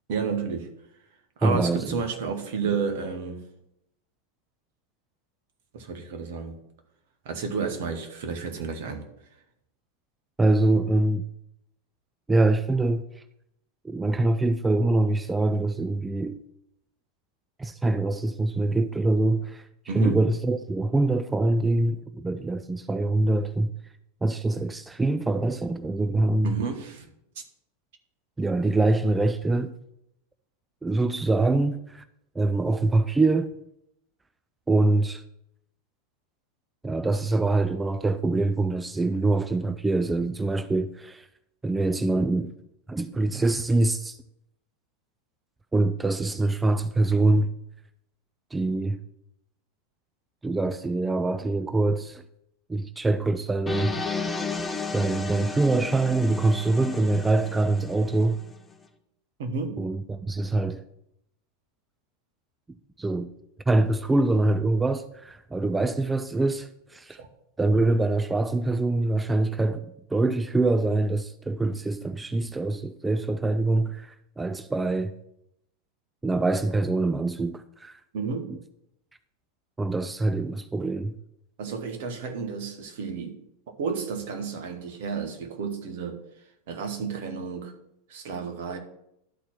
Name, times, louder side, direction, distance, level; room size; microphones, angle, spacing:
voice 1, 0.1-0.7 1.4-3.4 5.7-6.5 7.2-9.0 19.9-20.2 26.4-27.0 27.3-27.4 59.4-59.8 67.2-67.3 78.1-78.5 81.6-83.4 83.8-86.2 86.7-87.7 88.1-88.8, right 5 dB, 60° right, 1.4 m, -31 dB
voice 2, 1.4-2.0 10.4-11.3 12.3-13.2 13.8-16.4 17.6-19.7 19.9-23.7 24.2-26.5 28.4-29.7 30.8-32.0 32.4-33.5 34.7-35.2 36.8-41.3 41.6-42.5 42.9-44.2 45.7-47.5 48.5-49.0 50.4-52.2 52.7-54.4 54.9-58.4 59.8-60.8 63.0-63.3 63.7-67.2 67.6-75.1 76.2-78.0 79.8-81.1, right 2 dB, 10° right, 0.4 m, -24 dB
sound 1, 53.7-58.6, left 4 dB, 15° left, 0.9 m, -33 dB
11.5 x 4.3 x 6.0 m
figure-of-eight pair, 90°, 0 cm